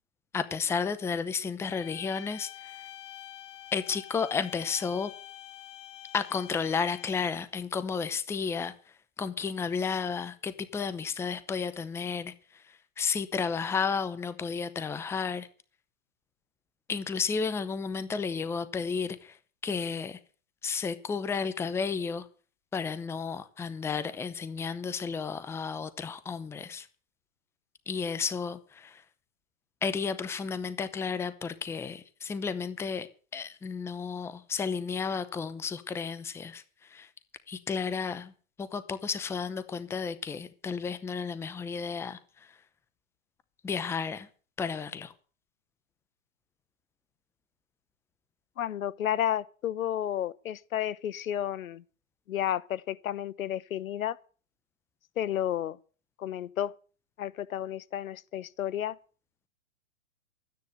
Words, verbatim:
a pesar de tener distintas religiones, el chico empezó a controlar a Clara en cómo vestía, con quién hablaba, qué tipo de amistades podía tener, si trabajaba o no podía trabajar. Inclusive en algún momento le llegó a pedir que se cubra el cabello para no andar enseñándoselo a otros hombres. Y eso hería profundamente a Clara porque simplemente eh, no se alineaba con sus creencias. Y Clara poco a poco se fue dando cuenta de que tal vez no era la mejor idea viajar para verlo. Cuando Clara tuvo esta decisión ya perfectamente definida, se lo comentó al protagonista de nuestra historia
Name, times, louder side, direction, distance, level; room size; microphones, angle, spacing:
voice 1, 0.3-2.5 3.7-5.1 6.1-8.7 9.2-12.3 13.0-15.5 16.9-19.3 19.6-20.2 20.6-22.2 22.7-26.9 27.9-29.0 29.8-33.1 33.3-36.6 36.9-37.1 37.5-38.3 38.6-42.2 43.6-44.3 44.6-45.1, left 5 dB, 5° left, 0.7 m, -32 dB
sound 1, 1.6-7.4, left 13 dB, 35° left, 1.9 m, -47 dB
voice 2, 48.6-51.8 52.3-54.2 55.2-55.8 56.2-56.7 57.2-59.0, left 11 dB, 75° left, 1.0 m, -32 dB
13.0 x 9.8 x 8.0 m
hypercardioid pair, 135°, 41 cm